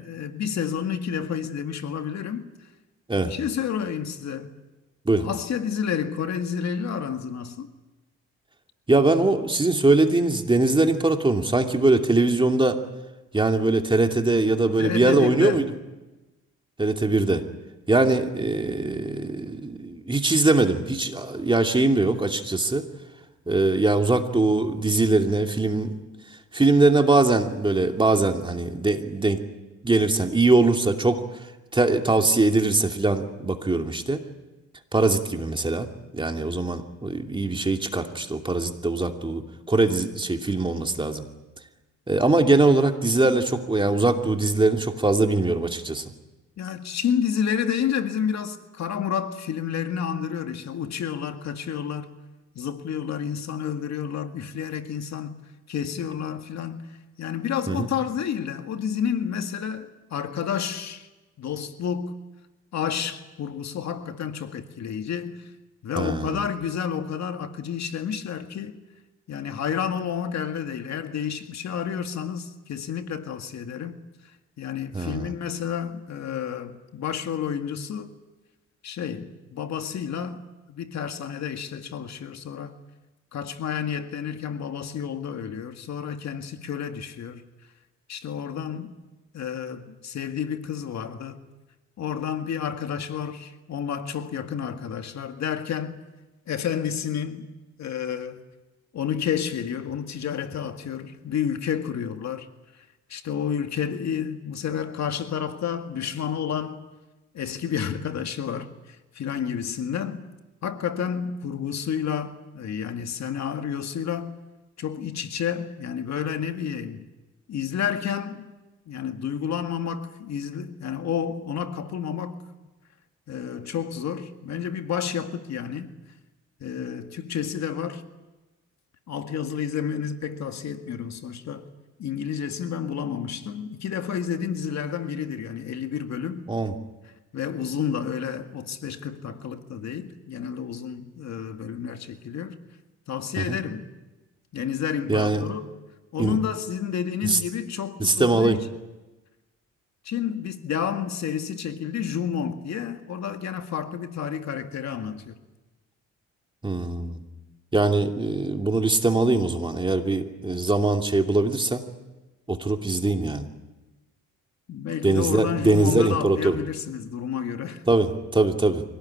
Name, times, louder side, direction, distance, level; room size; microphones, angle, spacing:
voice 1, 0.0-2.5 3.1-4.5 5.2-7.7 14.8-15.7 46.6-52.1 52.6-55.3 55.7-61.1 61.4-62.2 62.7-65.5 65.8-68.8 69.3-74.0 74.6-78.1 78.8-80.4 80.7-82.8 83.3-87.4 88.1-89.0 89.3-91.4 92.0-96.0 96.5-97.5 97.8-98.4 98.9-102.5 102.7-106.8 107.3-110.2 110.6-114.4 114.8-117.0 117.5-118.5 118.9-122.4 123.3-125.9 126.6-128.0 129.1-131.7 132.0-136.5 137.3-142.6 143.1-143.9 144.5-145.7 146.1-148.7 150.0-155.4 164.7-167.8, left 8 dB, 65° left, 2.0 m, -30 dB
voice 2, 8.9-12.8 13.3-15.6 16.8-17.4 17.9-22.8 23.5-25.9 26.5-29.4 29.8-31.2 31.7-34.2 34.9-35.9 36.1-39.4 39.7-41.2 42.1-46.0 57.7-57.9 66.0-66.4 74.9-75.3 136.5-136.7 143.4-143.6 145.1-145.4 146.2-146.4 147.2-147.4 148.0-148.6 156.6-157.2 157.7-161.8 162.5-163.5 165.0-166.6 167.9-168.8, right 2 dB, 15° right, 2.7 m, -22 dB
25.0 x 18.0 x 10.0 m
cardioid pair, 90°, 30 cm